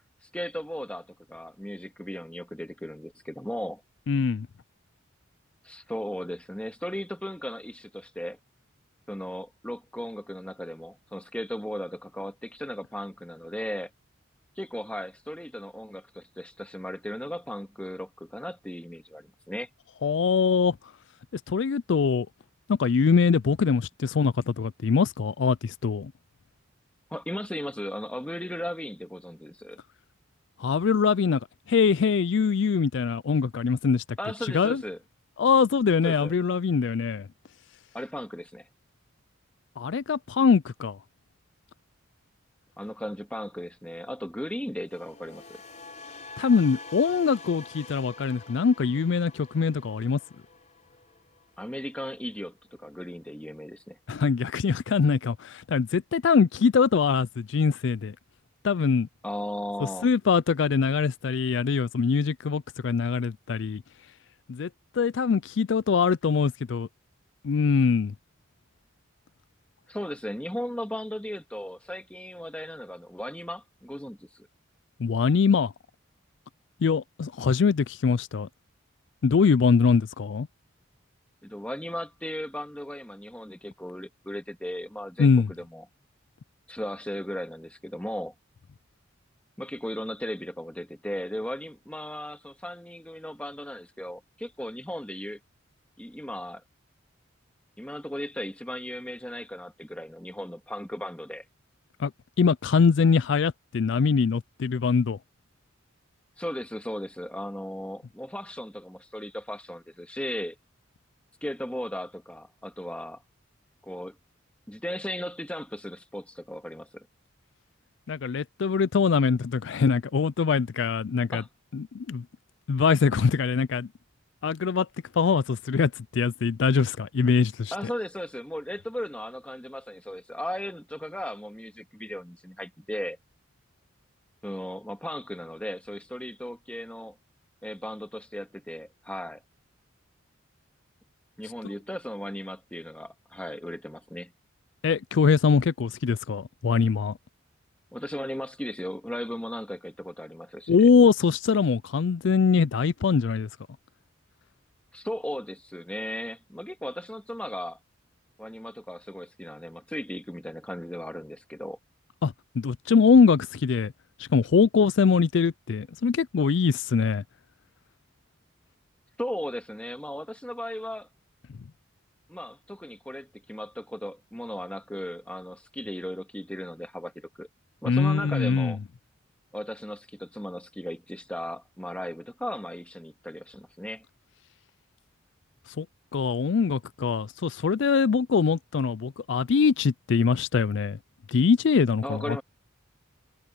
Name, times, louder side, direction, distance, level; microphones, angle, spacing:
voice 1, 0.3-3.8 5.6-8.4 9.1-13.9 14.6-19.7 27.1-29.8 34.2-35.0 36.0-36.3 37.9-38.6 42.8-45.6 51.6-54.0 59.2-60.1 69.9-74.5 81.4-85.9 86.7-88.3 89.6-95.4 96.0-96.6 97.8-101.4 106.4-110.6 111.4-113.2 113.8-114.2 114.7-117.1 121.3-121.5 127.7-133.2 134.4-137.2 137.6-139.4 141.4-144.3 147.9-150.9 154.9-157.8 158.4-161.8 169.2-171.1 172.3-177.5 177.8-178.8 179.5-184.0 192.0-192.4, equal, 5° left, 2.2 m, -36 dB
voice 2, 4.1-4.5 20.0-20.8 21.5-22.3 22.7-26.1 30.6-31.4 31.7-34.0 34.4-34.8 35.4-37.3 39.8-41.0 46.4-50.2 54.1-58.1 58.6-59.1 60.0-63.8 64.5-64.7 65.0-66.9 67.4-68.1 75.0-75.7 76.8-78.5 79.2-80.5 85.2-85.5 102.0-102.1 102.4-105.2 118.1-121.4 121.7-122.3 122.7-123.9 124.4-124.9 125.2-127.7 144.8-147.2 150.7-153.5 162.2-163.9 164.2-167.2 177.9-178.8 185.8-185.9 186.1-191.0 191.3-192.4, left 5 dB, 60° left, 0.4 m, -23 dB
sound 1, 44.8-53.0 53.2-53.6, left 3 dB, 35° left, 4.7 m, -47 dB
head